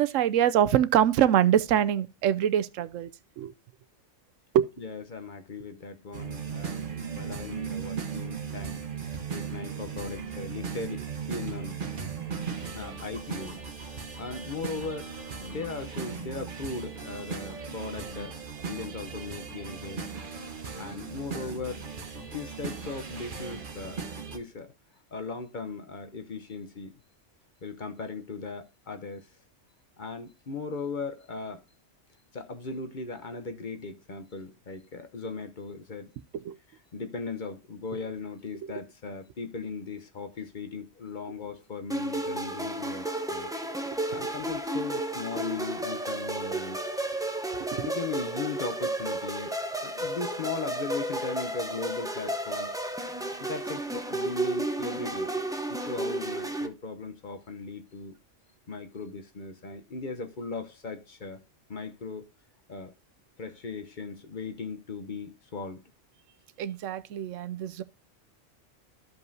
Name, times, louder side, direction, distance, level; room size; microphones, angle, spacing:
voice 1, 0.0-3.1 3.4-3.5 4.5-4.7 36.5-36.6 44.2-44.3 47.7-47.9 66.6-67.8, right 10 dB, 90° right, 1.0 m, -24 dB
voice 2, 4.8-6.9 7.1-11.8 12.7-13.6 14.2-15.1 15.4-20.1 20.8-21.8 22.2-24.0 24.3-24.7 25.1-27.0 27.6-29.3 30.0-31.6 32.3-36.1 36.7-43.5 44.1-46.8 47.8-49.5 49.8-52.7 53.4-55.3 55.7-58.1 58.7-61.4 61.7-62.3 62.7-62.9 63.4-65.8, left 4 dB, 45° left, 0.9 m, -38 dB
sound 1, 6.1-24.4, right 6 dB, 45° right, 1.2 m, -37 dB
sound 2, 41.9-56.7, right 1 dB, 5° right, 0.5 m, -32 dB
14.0 x 5.3 x 2.7 m
omnidirectional pair, 1.3 m